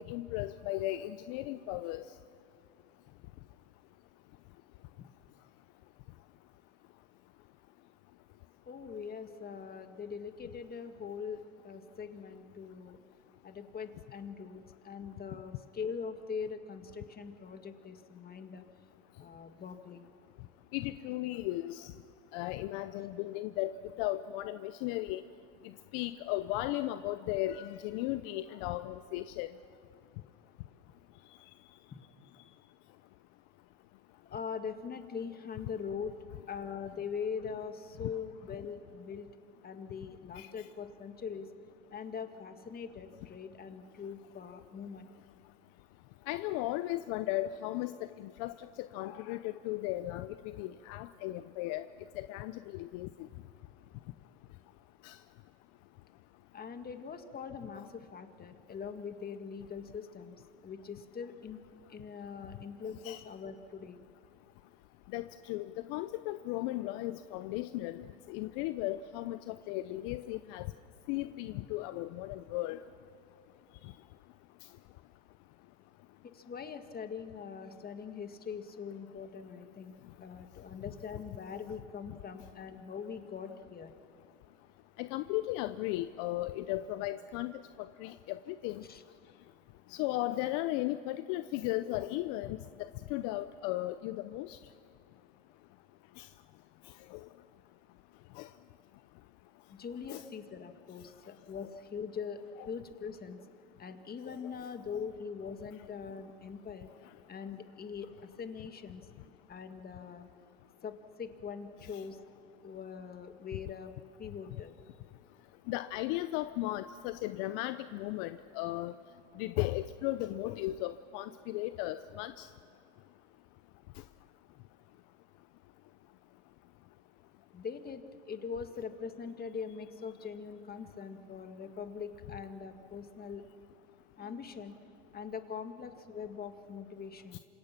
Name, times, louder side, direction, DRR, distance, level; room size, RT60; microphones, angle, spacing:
voice 1, 0.1-2.0 20.7-21.9 22.3-23.7 24.0-25.2 25.9-29.5 40.4-40.5 46.3-47.9 48.2-51.9 52.1-53.1 55.0-55.2 57.8-57.9 63.0-63.2 65.1-70.7 71.1-72.8 85.0-87.5 88.0-88.8 89.9-94.6 96.2-96.3 97.1-97.2 98.4-98.5 100.1-100.2 104.3-104.5 115.7-118.9 119.4-122.5, left 16 dB, 60° left, 12 dB, 0.8 m, -36 dB
voice 2, 8.7-13.0 13.4-18.7 19.2-20.1 34.3-36.1 36.5-39.3 39.6-41.5 41.9-45.1 56.5-61.6 61.9-64.0 76.2-83.9 88.8-89.0 99.7-103.5 103.8-106.9 107.3-109.1 109.5-110.3 110.8-112.2 112.6-113.9 114.2-114.7 127.5-133.5 134.2-134.7 135.1-137.4, left 6 dB, 25° left, 7 dB, 2.0 m, -42 dB
27.5 x 26.5 x 5.9 m, 2.4 s
hypercardioid pair, 100°, 36 cm